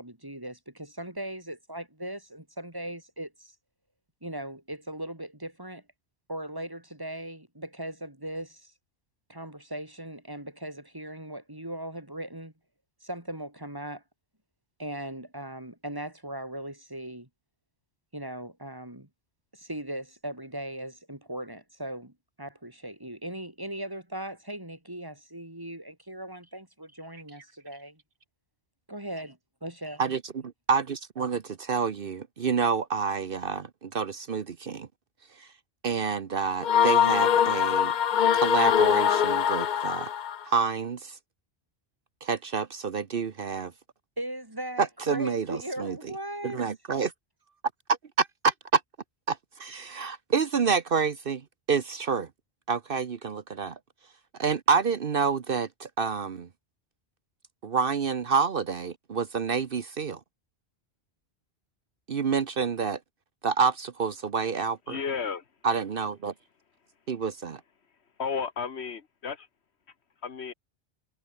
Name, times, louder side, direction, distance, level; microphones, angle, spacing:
voice 1, 0.0-3.6 4.2-5.8 6.3-8.7 9.3-12.5 13.0-14.0 14.8-17.3 18.1-19.1 19.5-28.0 28.9-30.1 44.2-46.6, right 1 dB, 20° right, 3.3 m, -38 dB
voice 2, 30.0-30.4 30.7-34.9 35.4-35.5 35.8-37.9 38.3-40.1 40.4-41.2 42.2-43.7 44.8-46.0 46.4-47.1 47.9-48.8 49.3-52.3 52.7-53.8 54.4-56.5 57.6-60.2 62.1-63.0 63.4-65.0 65.6-66.3 67.1-67.6, right 5 dB, 60° right, 1.1 m, -28 dB
sound 1, 36.6-40.4, left 8 dB, 50° left, 0.7 m, -23 dB
voice 3, 64.9-65.5 68.2-69.5 70.2-70.5, left 6 dB, 80° left, 1.6 m, -33 dB
omnidirectional pair, 1.1 m